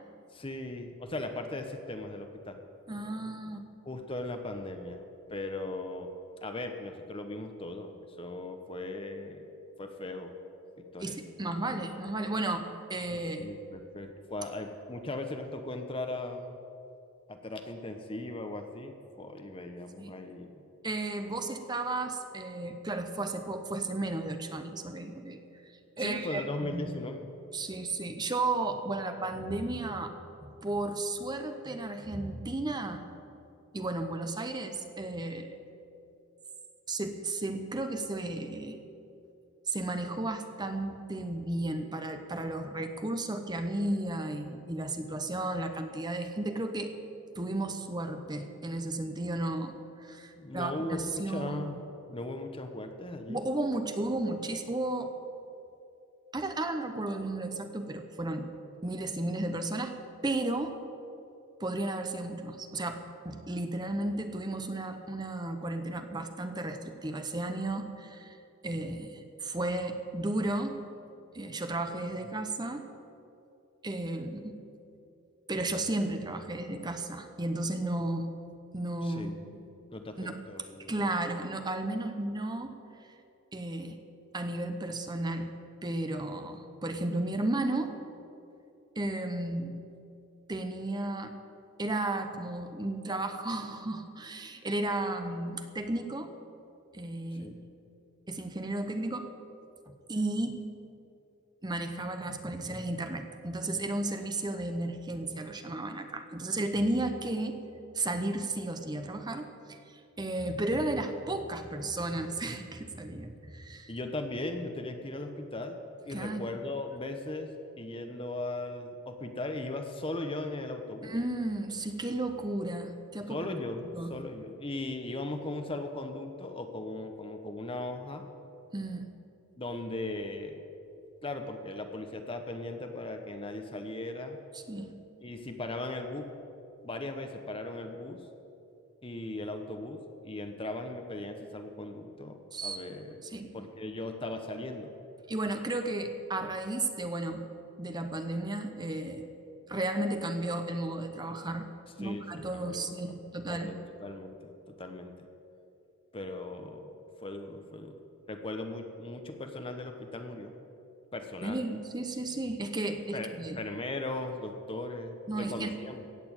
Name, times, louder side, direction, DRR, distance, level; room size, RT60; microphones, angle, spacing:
voice 1, 0.3-2.6 3.8-5.0 5.3-6.1 6.4-9.4 9.8-10.4 10.8-11.2 13.1-16.6 17.3-20.6 26.0-27.3 50.4-51.8 52.1-53.4 79.0-79.5 79.9-81.0 97.3-97.6 113.9-117.5 117.8-121.1 123.3-128.2 129.6-130.6 131.2-134.4 135.2-136.3 136.8-138.2 139.0-143.2 143.5-144.9 152.0-153.2 153.5-155.1 156.1-156.9 157.2-158.0 158.3-160.5 161.1-161.6 163.1-166.0, left 2 dB, 25° left, 6 dB, 0.9 m, -38 dB
voice 2, 2.9-3.6 11.0-13.5 20.0-20.2 20.8-25.4 26.0-26.9 27.5-30.1 30.4-33.0 33.7-35.6 36.9-38.8 39.7-46.9 47.3-51.8 53.3-55.1 56.3-58.5 58.8-59.9 60.2-60.8 61.6-68.4 68.6-70.8 71.3-72.8 73.8-74.6 75.5-78.4 78.7-79.3 80.2-82.8 83.5-84.0 84.3-85.5 85.8-87.9 89.0-89.8 90.5-91.4 91.8-96.3 96.9-97.5 98.3-99.3 99.9-100.6 101.6-107.6 107.9-109.8 110.2-113.9 116.1-116.5 121.0-123.6 123.8-124.1 128.7-129.1 134.5-135.0 142.5-142.8 143.2-143.6 145.3-147.5 147.8-149.3 149.7-151.7 152.0-153.8 161.4-163.6 165.3-165.8, right 2 dB, 20° right, 7 dB, 0.8 m, -34 dB
16.5 x 6.8 x 9.0 m, 2.7 s
head